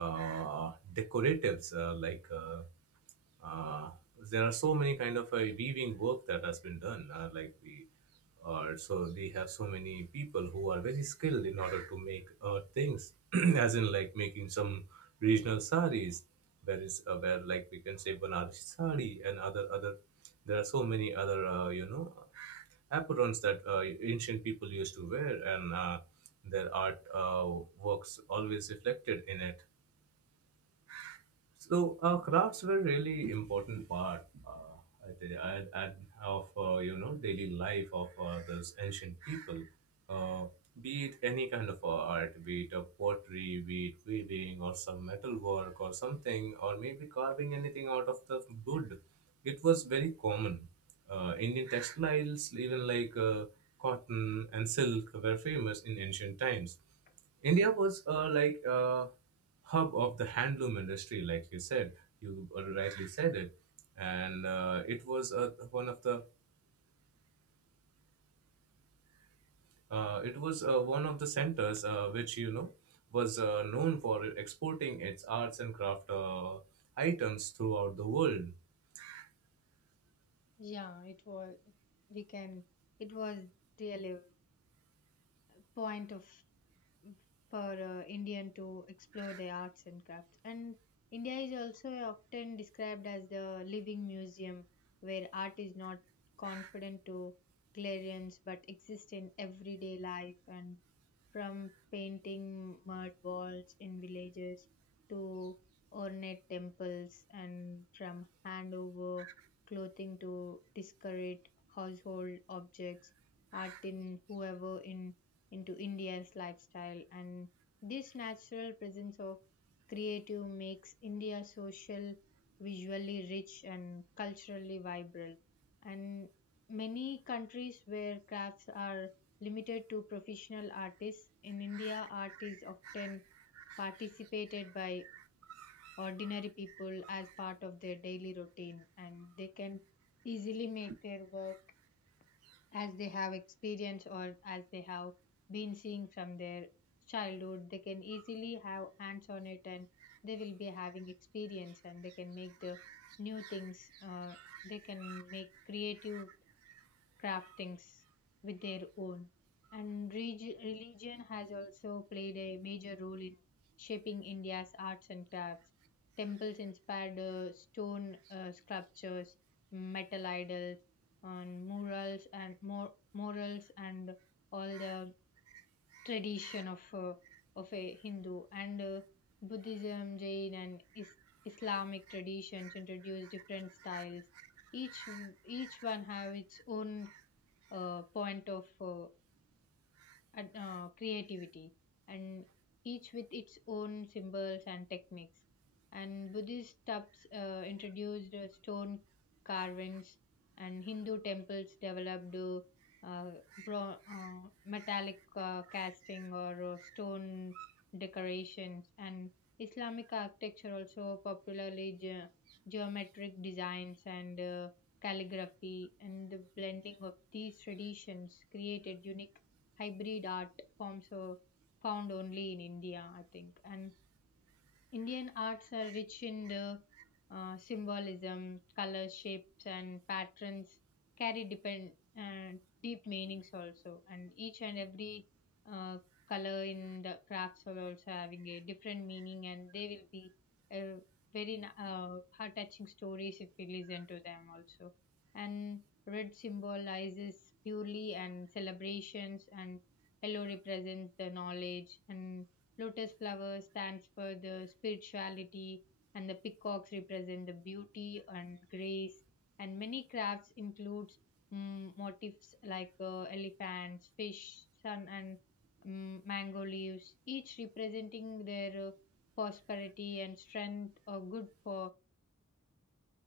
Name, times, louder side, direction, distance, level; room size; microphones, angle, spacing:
voice 1, 0.0-2.6 3.4-7.9 8.4-16.2 16.6-20.0 20.5-22.7 22.9-26.0 26.4-29.5 30.9-31.2 31.6-39.7 40.1-40.5 40.8-49.0 49.4-50.7 51.1-53.5 53.8-56.7 57.4-59.1 59.7-61.9 62.2-63.5 64.0-66.2 69.9-72.7 73.1-76.6 77.0-78.5 79.0-79.3 89.2-89.4 96.5-96.7 109.2-109.3 113.5-113.8 131.7-132.0 132.4-132.5 132.9-133.1 133.6-133.8 135.5-136.0 152.9-153.0 153.4-153.5 154.3-154.7 155.0-155.2 174.7-174.9 175.9-176.1 182.7-182.8 183.9-184.0 184.9-185.2 190.0-190.2 203.5-203.7 206.8-206.9 207.6-207.7, right 6 dB, 75° right, 0.4 m, -35 dB
voice 2, 80.6-81.6 82.1-82.6 83.0-83.5 83.8-84.3 85.5-86.4 87.0-87.1 87.5-90.8 91.1-94.6 95.0-96.0 96.4-97.3 97.7-100.8 101.3-104.6 105.1-105.6 105.9-109.3 109.7-111.4 111.7-113.0 113.5-115.1 115.5-117.5 117.8-119.4 119.9-122.2 122.6-125.4 125.8-126.3 126.7-129.1 129.4-133.2 133.8-135.0 136.0-139.8 140.2-141.6 142.7-145.1 145.5-146.7 147.1-149.9 150.2-152.8 153.2-154.4 154.6-156.3 157.2-158.0 158.4-159.3 159.7-163.3 163.8-165.6 166.2-169.3 169.7-170.8 171.2-174.2 174.5-175.1 176.0-177.2 177.6-179.1 179.4-181.1 181.4-184.2 184.7-187.1 187.7-189.1 190.3-191.7 192.1-192.5 192.8-195.3 195.9-199.0 199.5-200.1 200.6-202.6 203.0-207.6 207.9-209.3 209.6-212.3 212.7-214.7 215.0-219.3 219.8-220.5 220.8-221.4 221.8-223.9 224.9-226.8 227.3-230.7 231.2-235.2 235.7-236.0 236.3-240.3 240.7-241.0 241.3-244.9 245.3-247.3 247.6-249.8 250.2-252.5 252.8-255.8 256.1-259.1 259.6-261.2 261.5-265.4 265.8-268.9 269.4-271.9, left 4 dB, 40° left, 0.3 m, -42 dB
3.0 x 2.6 x 2.9 m
head